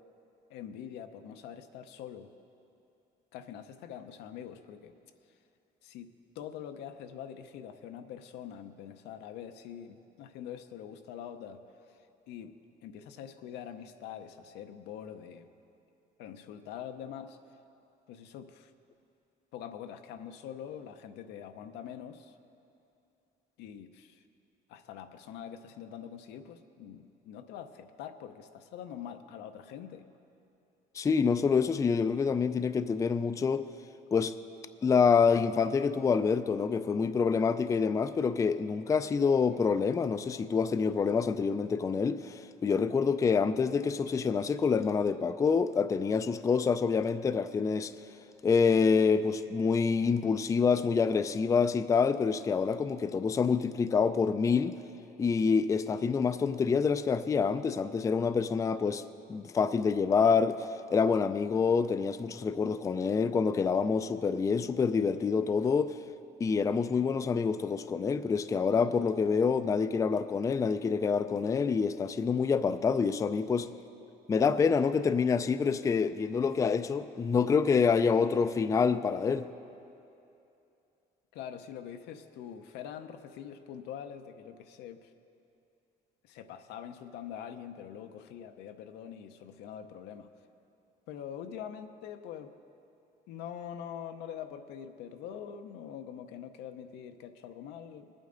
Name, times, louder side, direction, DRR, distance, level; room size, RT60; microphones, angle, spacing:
voice 1, 0.5-2.3 3.3-4.9 5.8-6.1 6.4-11.6 12.3-12.6 12.8-15.5 16.2-17.4 18.1-18.7 19.5-22.3 23.6-24.2 24.7-30.0 81.3-85.1 86.2-90.3 91.1-92.5 93.3-98.1, left 9 dB, 90° left, 8 dB, 0.7 m, -44 dB
voice 2, 30.9-33.7 34.1-34.3 34.8-47.9 48.4-54.8 55.2-59.0 59.3-66.0 66.4-73.7 74.3-79.5, left 5 dB, 20° left, 11 dB, 0.3 m, -27 dB
20.0 x 8.9 x 3.8 m, 2.7 s
cardioid pair, 110°, 17 cm